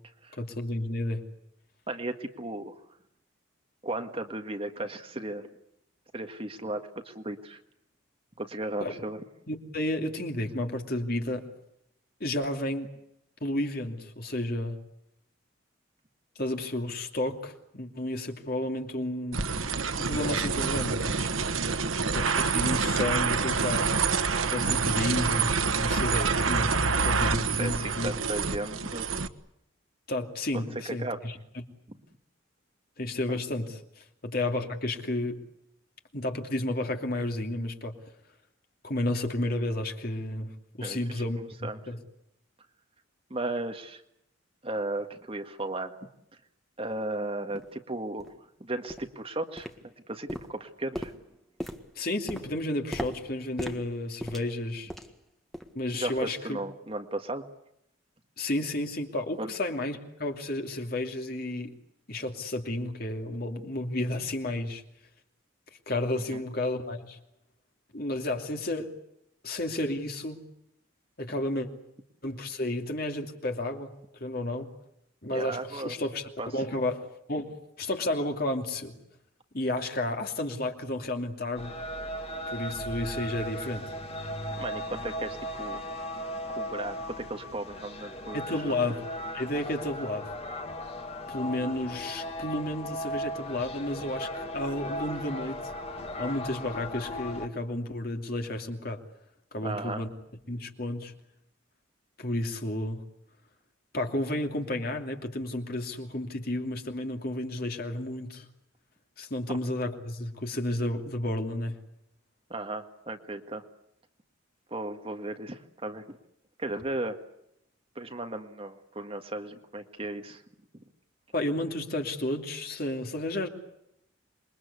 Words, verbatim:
quatorze anos, nem ideia. Mano, e é tipo, quanta bebida que tu achas que seria, seria fixe lá, tipo, quantos litros? Quantos garrafas, sei lá. Eu, eu tinha ideia que uma parte da bebida já vem pelo evento, ou seja, estás a perceber, o estoque não ia ser provavelmente um. Uma nossa encomenda. Tinha um stand, não sei lá, quase um pedido, cento e cinquenta anos. Tá, sim, sim. Tens de ter bastante. Até há barracas que dá para pedir uma barraca maiorzinha, mas pá, como é a nossa primeira vez, acho que o é, simples é o melhor. Mas uh, o que é que eu ia falar? Uh, tipo, vende-se tipo por shots? Tipo assim, tipo copos pequenos? Sim, sim, podemos vender por shots, podemos vender uh, cervejas. Mas já eu acho que. No, no ano passado? Sim, sim, sim. Pá, o que sai mais acaba por ser cervejas e, e shots de sapinho, que é uma, uma bebida assim mais. que carda assim um bocado mais. Mas já, sem ser, sem ser isso, acaba mesmo por sair. Também há gente que pede água, querendo ou não, mas yeah, acho que os estoques de água vão acabar. Bom, os estoques de água vão acabar muito cedo. E acho que há, há stands lá que dão realmente água, por isso isso aí já é diferente. Mano, e quanto é que queres tipo cobrar? Quanto é que eles cobram? Por... É tabulado. A ideia é que é tabulado. Pelo menos, pelo menos a cerveja é tabulada, mas eu acho que ao longo da noite há muitas barracas que acabam por desleixar-se um bocado. Acabam uh-huh. por ter descontos. Por isso, pá, convém acompanhar, né, para termos um preço competitivo, mas também não convém desleixar muito, senão estamos a dar quase com as cenas da, da borla, né? Aham, uh-huh. ok, tá. Vou, vou ver isso, tá bem. Quer ver? Depois manda-me no, por mensagem como é que é isso. Pá, eu mando os detalhes todos, se, se arranjar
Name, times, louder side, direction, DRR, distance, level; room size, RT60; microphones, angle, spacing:
voice 1, 0.4-1.2 8.8-8.9 9.5-11.5 12.2-12.9 13.4-14.8 16.4-19.4 20.0-21.3 21.7-21.8 22.1-23.9 24.5-26.8 27.0-28.1 30.1-31.4 33.0-35.4 36.1-37.9 38.8-42.0 51.9-54.9 55.7-56.6 58.4-61.7 62.1-64.8 65.9-67.2 67.9-68.9 69.4-70.4 71.2-71.7 72.2-74.7 75.2-77.0 77.3-78.9 79.5-81.7 82.5-83.8 88.3-89.0 89.3-90.3 91.3-95.7 96.2-99.0 99.5-100.1 100.5-101.1 102.2-103.0 103.9-108.5 109.2-111.7 121.3-123.5, left 1 dB, 50° left, 4 dB, 2.7 m, -32 dB
voice 2, 1.9-2.8 3.8-5.5 6.1-7.6 8.4-9.2 21.7-22.0 27.3-29.2 30.8-31.2 40.8-41.0 41.4-41.8 43.3-44.0 44.6-46.0 46.8-51.1 55.9-57.5 59.4-59.5 66.3-66.4 75.3-75.9 76.4-76.5 84.6-85.9 86.6-88.4 88.7-88.8 99.6-100.0 109.5-109.6 112.5-113.6 114.7-116.2 116.6-117.2 118.0-120.4 120.7-120.8, right 2 dB, 30° right, 6 dB, 1.7 m, -35 dB
sound 1, 19.3-29.3, right 5 dB, 85° right, 1.2 m, -27 dB
sound 2, 46.9-47.0 47.6-47.7 48.2-48.4 48.9-49.2 49.6-50.0 50.3-55.2 55.5-55.8 56.2-56.4 56.9-57.0, equal, ahead, 1.6 m, -39 dB
sound 3, 81.6-97.5, equal, 30° left, 2.0 m, -37 dB
27.5 x 22.5 x 8.4 m, 0.77 s
head